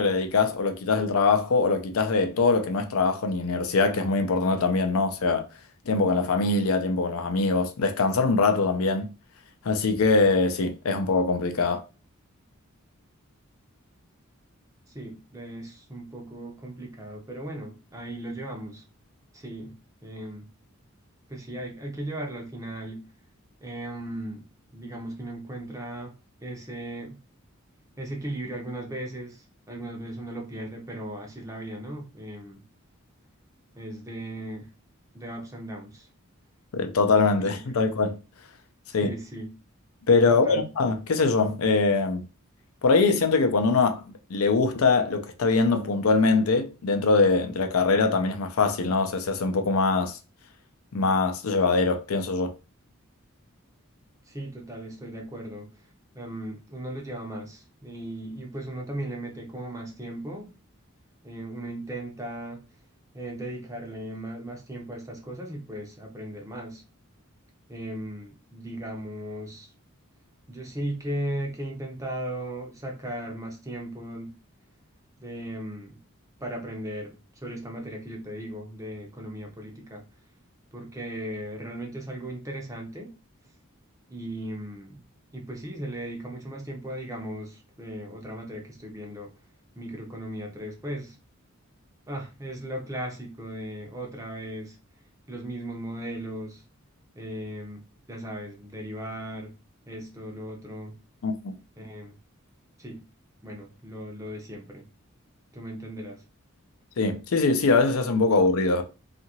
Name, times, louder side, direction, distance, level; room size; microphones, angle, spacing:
voice 1, 0.0-5.5 5.9-9.1 9.6-11.8 36.7-38.2 38.9-39.1 40.1-42.3 42.8-50.2 50.9-52.5 101.2-101.5 107.0-108.8, left 3 dB, 75° left, 0.5 m, -23 dB
voice 2, 14.9-18.8 19.3-19.8 20.0-20.5 21.3-23.0 23.6-24.5 24.7-27.2 28.0-32.6 33.8-34.7 35.1-36.1 37.4-37.6 39.0-39.5 40.3-40.6 54.3-55.7 56.1-60.5 61.2-62.6 63.1-66.8 67.7-69.7 70.5-74.3 75.2-76.0 76.4-80.0 80.7-83.1 84.1-85.0 85.3-89.3 89.8-91.2 92.1-94.8 95.3-96.6 97.1-97.8 98.1-99.5 99.9-101.0 101.8-102.2 102.8-103.0 103.4-104.9 105.5-106.2, right 1 dB, 15° right, 0.6 m, -37 dB
2.7 x 2.4 x 2.9 m
head